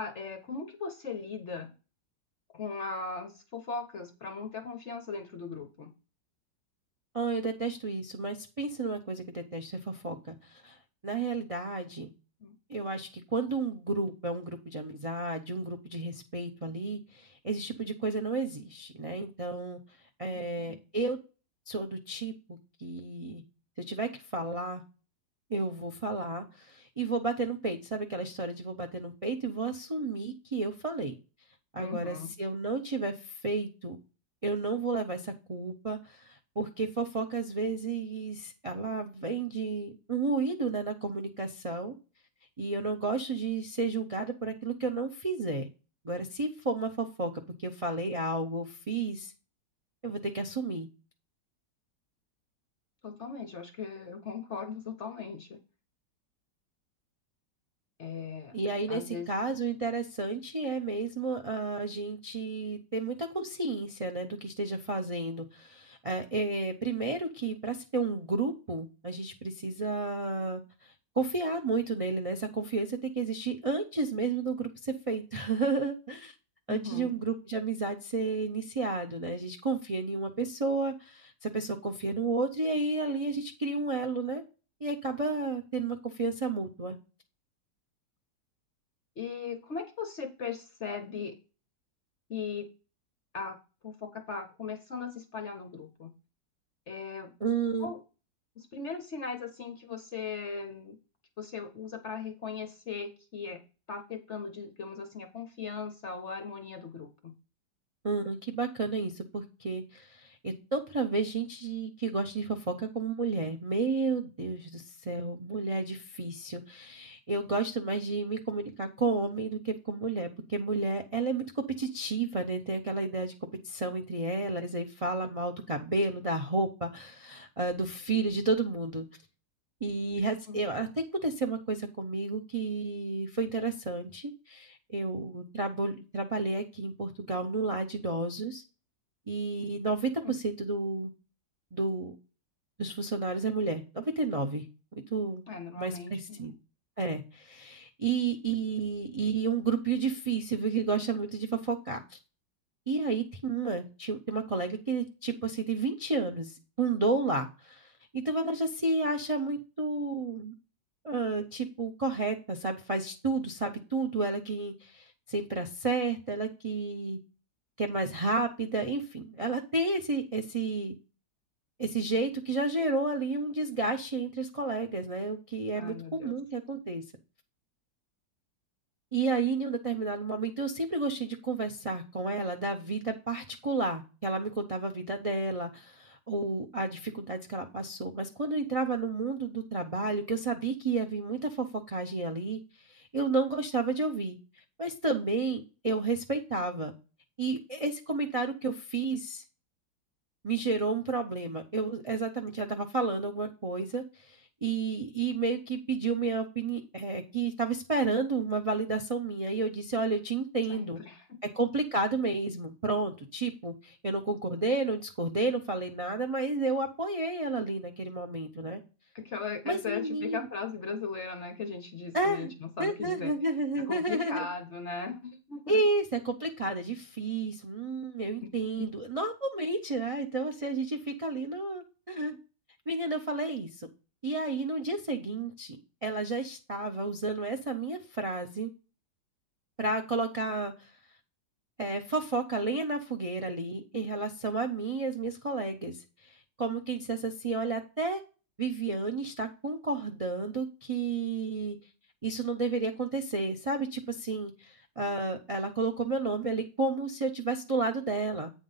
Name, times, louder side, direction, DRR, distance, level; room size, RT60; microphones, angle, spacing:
voice 1, 0.0-1.7 2.5-5.9 12.4-12.6 20.3-20.8 31.8-32.3 53.0-55.6 58.0-58.5 58.9-59.3 76.7-77.1 89.2-91.4 92.3-92.7 93.3-93.6 93.8-96.1 96.9-97.3 97.8-98.0 98.6-101.0 101.4-103.6 103.9-107.3 130.5-130.6 140.2-140.4 145.5-146.5 175.7-176.3 210.7-211.4 219.1-223.3 223.8-225.8 228.4-228.9, left 5 dB, 55° left, 8 dB, 0.8 m, -38 dB
voice 2, 7.1-10.8 11.0-12.1 12.7-19.8 20.2-21.2 21.7-23.4 23.8-24.8 25.5-31.1 31.7-34.0 34.4-41.9 42.6-45.7 46.0-47.3 47.6-49.3 50.0-50.9 58.5-70.6 71.2-76.3 76.7-84.4 84.8-87.0 97.4-97.9 108.0-123.3 123.6-129.0 129.8-138.6 139.3-141.1 141.7-142.2 142.8-144.6 144.9-145.4 145.8-146.5 147.0-152.2 152.9-157.9 158.1-160.5 161.0-167.2 167.8-171.0 171.8-177.0 179.1-192.6 192.9-194.4 194.8-196.9 197.4-199.4 200.4-211.0 211.4-218.8 219.6-220.5 222.1-222.5 222.8-224.5 225.7-232.4 232.9-233.9 234.2-235.8 236.0-238.7 239.8-240.9 241.8-246.0 246.6-248.2 248.6-251.8 252.2-258.5, right 3 dB, 40° right, 6 dB, 0.4 m, -31 dB
8.6 x 3.7 x 5.4 m, 0.32 s
omnidirectional pair, 2.0 m